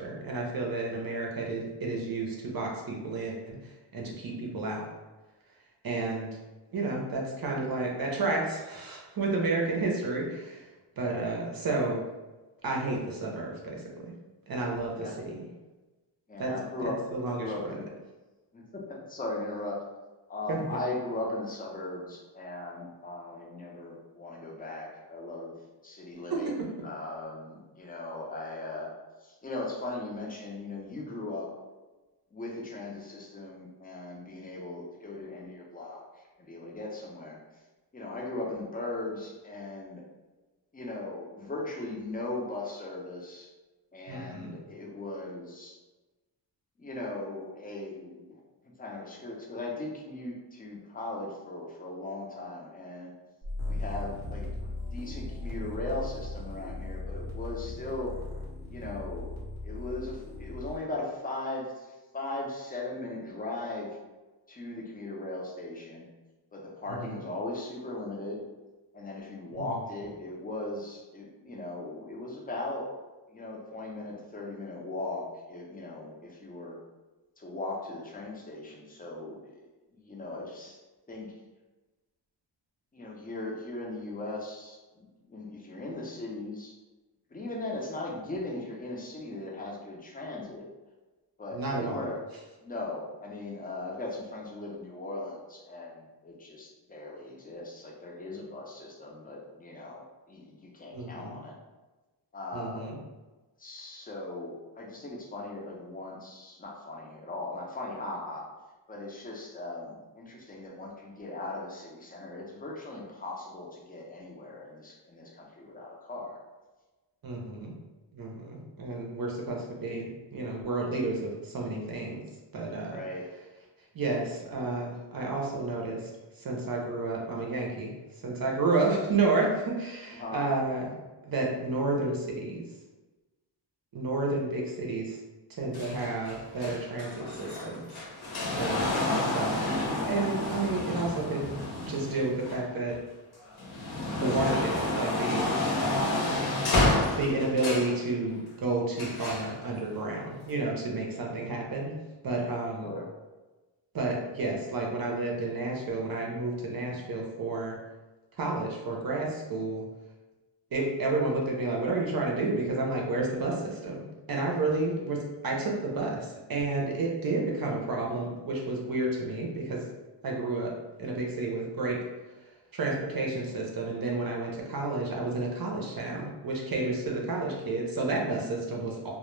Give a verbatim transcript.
And I feel that in America, it is, it is used to box people in and to keep people out. And, you know, that's kind of like that tracks with American history. But uh, so I hate the suburbs basically, and I love the Yeah, city. yeah. That's I grew up that's the longest grew up short of in. it. Sorry to interrupt. Go Um, ahead. I grew up in the suburbs, and uh, I never want to go back. I love city living. Um, you know, I, uh, you know, it's funny you mentioned. You know, you grew up with a transit system and being able to go to the end of your block and be able to get somewhere. You know, I grew up in the burbs, and you know, virtually no bus service, Mm-hmm. and it was, you know, a kind of a skirts because I did commute to college for for a long time, and we have like a decent commuter rail system around here, but it was still, you know, it was a, it was only about a five five seven minute drive to the commuter rail station, but the parking was Mm-hmm. always super limited. And then if you walked Mm-hmm. it, it was it, you know, it was about, you know, twenty minute to thirty minute walk, if, you know, if you were to walk to the train station. So, eh, you know, I just think, you know, here here in the U S, in, if you're in the cities, but even then, it's not a given if you're in a city that it has good transit. But Not at all. anywhere, no. I mean, uh, I've got some friends who live in New Orleans, and it just barely exists. Like there is a bus system, but you know, y- you can't count Mm-hmm. on it. Mm-hmm. Um, so I just think it's funny that like once, not funny at all, not funny, haha, but it's just um, interesting that once you get out of a city center, it's virtually impossible to get anywhere in this in this country without a car. Mm-hmm. Mm-hmm. And we're supposed to be, you know, world leaders of so many things. But uh Right. yes, uh I also noticed since I grew up, I'm a Yankee, since I grew up north, Uh-huh. uh that northern cities, northern big cities tend to have better transit systems than than some. And I mean it also could just deal with the fact that the market, like the the inability to go too far underground, you know, to make something happen. But um, Sure. but yes, like when I lived in Nashville, when I moved to Nashville for college, for grad school, it everyone looked at me like, "What are you trying to do?" Because I'm like, "Where's the bus system?" And I really was. I took the bus, and it did become a problem, which was weird to me because I grew up in a big city with great transportation system. And then when I went to college, I was in a college town, which caters to the college kids. So that bus system was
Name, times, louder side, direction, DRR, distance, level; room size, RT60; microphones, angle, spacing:
voice 1, 0.0-4.8 5.8-6.3 6.7-10.7 11.0-12.0 12.6-14.1 14.5-15.4 16.4-16.5 16.8-17.5 20.5-20.8 26.3-26.4 44.1-44.5 67.0-67.2 69.6-69.7 91.5-92.0 100.9-101.4 102.5-103.0 117.2-117.7 118.1-122.2 122.5-123.0 123.9-126.1 126.4-127.9 128.2-130.9 131.2-132.6 133.9-135.2 135.5-137.9 138.4-141.4 141.9-143.0 144.2-145.7 147.2-152.0 152.2-152.9 153.9-157.8 158.4-159.8 160.7-169.8 170.2-170.7 171.0-172.0 172.7-179.1, right 2 dB, 50° right, -1 dB, 0.5 m, -31 dB
voice 2, 16.3-17.0 17.2-17.9 18.5-19.8 20.3-28.9 29.2-31.5 32.3-37.4 37.9-40.0 40.7-43.5 43.9-45.8 46.8-48.4 48.8-53.1 53.7-58.2 58.7-63.9 64.5-66.1 66.5-68.4 68.9-72.9 73.3-76.8 77.4-80.8 81.1-81.3 82.9-86.7 87.3-90.7 91.4-92.2 92.6-101.5 102.3-103.1 103.6-108.4 108.9-116.4 122.8-123.3 130.1-130.4 152.8-153.1, left 2 dB, 20° left, -2 dB, 0.4 m, -38 dB
sound 1, 53.4-60.8, left 2 dB, 90° left, 0.8 m, -37 dB
sound 2, 135.7-142.9 143.4-148.0 149.0-149.5 150.4-150.5, left 1 dB, 55° left, 0.7 m, -30 dB
2.1 x 2.1 x 3.0 m, 1.2 s
wide cardioid pair, 125°, 45 cm